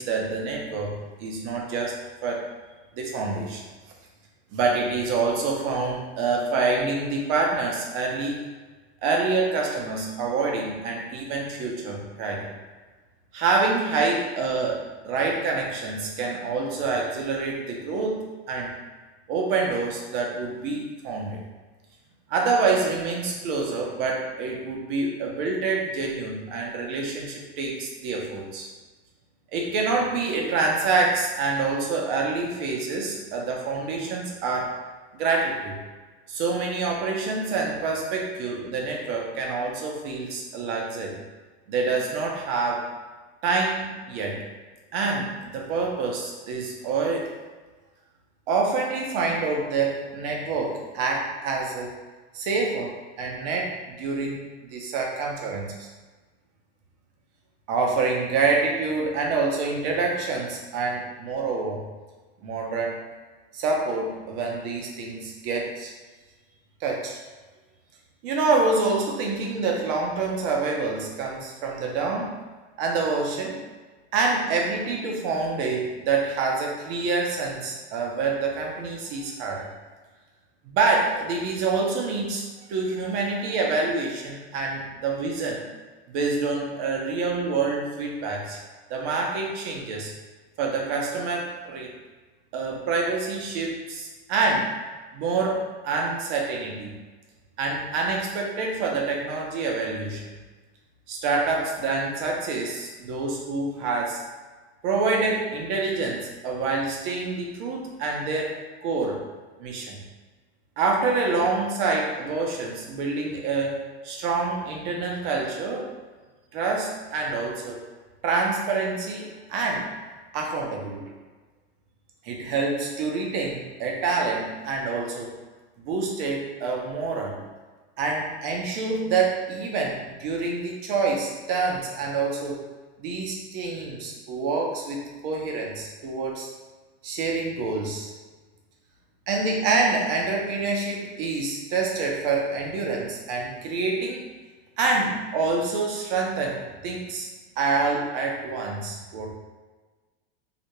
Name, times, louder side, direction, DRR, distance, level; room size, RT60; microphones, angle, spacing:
voice 1, 0.0-2.4 3.0-3.6 4.5-8.4 9.0-12.5 13.3-18.7 19.3-21.4 22.3-28.7 29.5-34.8 35.1-35.7 36.3-41.2 41.7-42.9 43.4-44.4 44.9-47.3 48.5-52.0 52.3-54.4 54.7-55.9 57.7-61.8 62.4-63.0 63.5-65.9 66.8-67.2 68.2-72.4 72.8-73.6 74.1-79.7 80.6-82.4 82.7-85.6 86.1-88.6 88.9-90.1 90.6-91.9 92.5-94.7 95.1-96.9 97.6-100.2 101.1-104.2 104.8-108.5 108.8-109.2 109.6-110.0 110.8-115.9 116.5-117.8 118.2-119.9 120.3-121.0 122.2-125.3 125.9-127.4 128.0-132.6 133.0-136.5 137.0-138.1 139.3-144.3 144.8-147.3 147.6-149.3, right 4 dB, 55° right, 0 dB, 0.7 m, -27 dB
2.5 x 2.1 x 2.9 m, 1.3 s
supercardioid pair, 120°, 33 cm